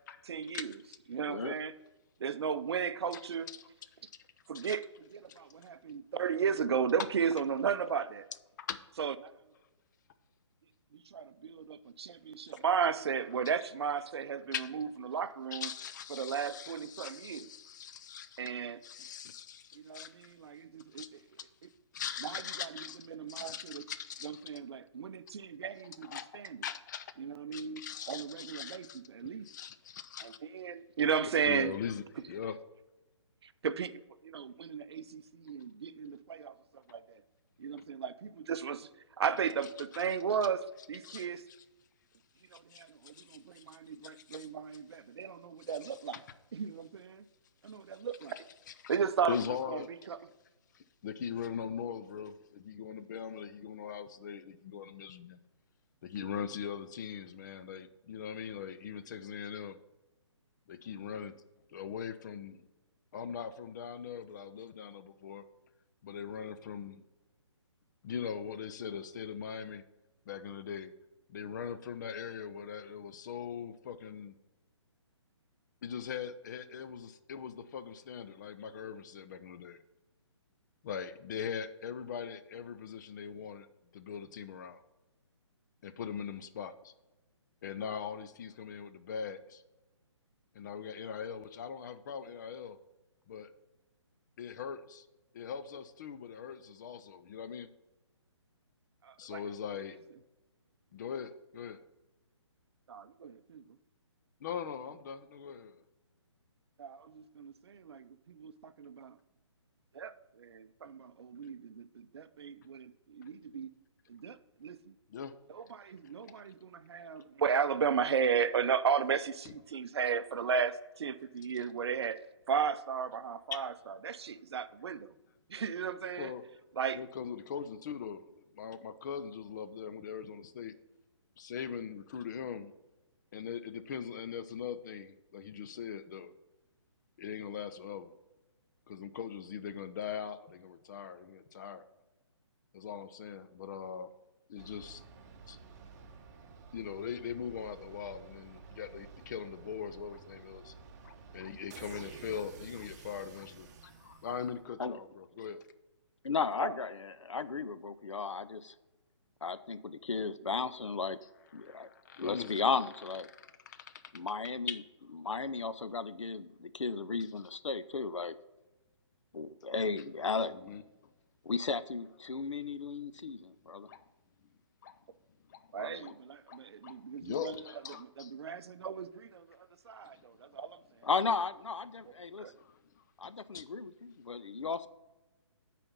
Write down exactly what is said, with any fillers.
ten years. You know what yeah. I'm saying? There's no winning culture. Forget, forget about what happened thirty years ago. Them kids don't know nothing about that. So we try to build up a championship mindset where that mindset has been removed from the locker room for the last twenty something years. And you know what I mean? Like it just, it, it, it, now you got to get them in the mindset of, you know what I'm saying, like winning ten games is the standard. You know what I mean? On a regular basis, at least. And then, you know what I'm saying? Yeah, yeah. Compete, you know, winning the A C C and getting in the playoffs and stuff like that. You know what I'm saying? Like people just was. I think the the thing was these kids, you know, they had, oh, we're gonna bring Miami back, bring Miami back, but they don't know what that looked like. You know what I'm saying? I know what that looked like. They just thought it was gonna be coming. They keep running on North, bro. They keep going to Bama. They keep going to Ohio State. They keep going to Michigan. They keep running to the other teams, man. Like, you know what I mean? Like, even Texas A and M, they keep running away from – I'm not from down there, but I've lived down there before. But they're running from, you know, what they said, the state of Miami back in the day. They running from that area where that it was so fucking – it just had – it was it was the fucking standard, like Michael Irvin said back in the day. Like, they had everybody, every position they wanted to build a team around. And put them in them spots. And now all these teams coming in with the bags. And now we got N I L, which I don't have a problem with N I L, but it hurts. It helps us too, but it hurts us also. You know what I mean? Uh, so like, it's like, go ahead, go ahead. Nah, you go ahead, people. No, no, no, I'm done. No, go ahead. Nah, I was just gonna say, like, people was talking about depth and talking about, oh, we need the, the depth ain't what it, it needs to be. Depth, listen, yeah. nobody's nobody's gonna have what Alabama had, or no, all the S E C teams had for the last ten, fifteen years, where they had five star behind five star. That shit is out the window. You know what I'm saying? Well, like it comes with the coaching too, though. My my cousin just loved them with Arizona State. Saban recruited him, and it, it depends. And that's another thing, like you just said, though. It ain't gonna last forever, because them coaches either gonna die out or they gonna retire. They gonna get tired. That's all I'm saying. But uh, it's just, you know, they, they move on after a while, and then you got the, the Kellen DeBoer, whatever his name is, and he, he come in and fail. You're gonna get fired eventually. I ain't mean to cut you off, bro. Go ahead. No, I got, I agree with both of y'all. I just, I think with the kids bouncing, like, let's be honest, like Miami, Miami also got to give the kids a reason to stay too. Like, hey, Alec. Mm-hmm. We sat through too many lean seasons, brother. Right. Yo. The grass ain't always green on the other side, though. That's all I'm saying. Oh no, I, no, I definitely. Hey, listen, I definitely agree with you, but you also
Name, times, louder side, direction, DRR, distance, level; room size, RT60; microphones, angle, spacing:
voice 1, 0.3-0.7 1.1-1.7 2.2-3.5 4.5-4.8 5.1-8.3 9.0-9.3 10.9-15.7 16.1-17.5 18.4-18.8 19.7-21.1 22.2-22.7 23.1-23.8 24.2-26.6 27.2-29.5 30.2-31.7 33.4-36.5 36.9-37.0 37.6-38.9 39.2-40.6 40.9-41.4 42.5-46.2 46.5-47.2 47.6-48.3 48.9-49.4 49.7-50.2 99.0-99.4 102.9-103.6 106.8-109.1 109.9-113.7 114.1-114.9 115.5-122.2 122.5-123.7 124.0-125.1 125.5-126.3 126.8-127.0 156.6-156.7 175.7-177.5 178.2-179.6 179.9-180.8 182.4-182.5, right 7 dB, 60° right, 13 dB, 0.5 m, -35 dB
voice 2, 15.5-18.4 18.8-20.3 20.9-21.1 21.4-21.5 21.9-24.5 26.0-26.3 26.6-27.1 27.5-29.0 29.4-30.4 31.4-32.6 37.8-37.9 39.9-40.0 41.0-41.6 42.5-43.8 44.0-44.5 45.6-46.0 47.9-48.0 48.3-49.0 49.3-49.9 50.7-55.4 56.0-59.8 60.7-61.3 61.7-62.7 63.1-65.5 66.0-67.0 68.0-69.8 70.3-70.9 71.3-74.3 75.8-79.8 80.8-83.7 83.9-84.8 85.8-86.9 87.6-89.6 90.5-92.8 93.3-93.5 94.4-95.1 95.3-97.7 99.2-100.0 100.9-101.8 104.4-105.8 115.1-115.3 119.4-119.6 123.5-123.6 126.2-126.5 126.9-128.3 128.5-130.8 131.4-132.7 133.3-136.3 137.2-138.1 138.9-141.8 142.7-144.1 144.5-145.0 145.5-145.6 146.7-150.7 151.0-155.6 161.6-162.7 163.3-164.0 164.7-164.8 170.5-170.8 173.9-174.0 174.8-175.0 175.5-175.7 176.0-176.1 176.5-178.3 180.0-180.2 180.5-180.6 182.4-183.0 183.5-183.7, left 7 dB, 40° left, 11 dB, 0.6 m, -41 dB
sound 1, 144.6-154.8, right 5 dB, 35° right, 0.9 m, -52 dB
voice 3, 156.2-158.7 159.4-161.2 161.5-161.9 162.2-163.3 164.1-164.8 165.2-168.4 169.3-170.7 171.4-173.9 175.8-176.1 181.0-182.5 183.2-184.9, left 4 dB, 80° left, 14 dB, 0.5 m, -35 dB
9.8 x 4.2 x 5.3 m, 1.1 s
figure-of-eight pair, 140°, 16 cm